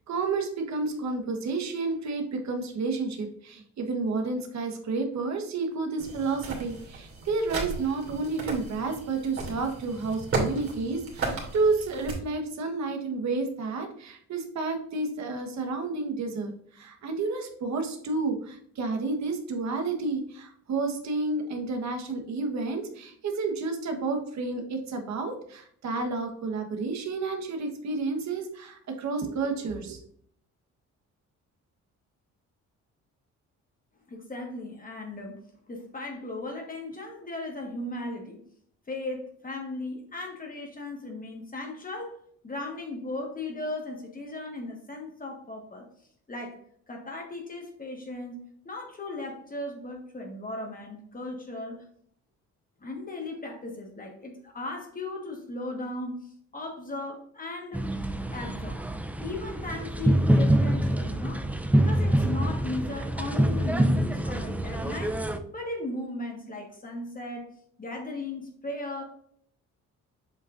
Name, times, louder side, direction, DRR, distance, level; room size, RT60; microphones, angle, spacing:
voice 1, 0.0-30.0, right 3 dB, 65° right, 4 dB, 1.4 m, -30 dB
sound 1, 6.0-12.1, right 3 dB, 45° right, 2.7 m, -35 dB
voice 2, 34.1-35.4 35.7-38.4 38.9-42.2 42.4-45.9 46.3-46.6 46.9-51.8 52.8-57.9 58.3-58.8 59.2-61.5 61.7-65.2 65.5-67.5 67.8-69.0, left 2 dB, 30° left, 1 dB, 1.6 m, -37 dB
sound 2, 57.7-65.4, right 1 dB, 5° right, 0.5 m, -25 dB
7.4 x 5.5 x 2.6 m, 0.64 s
cardioid pair, 90°, 30 cm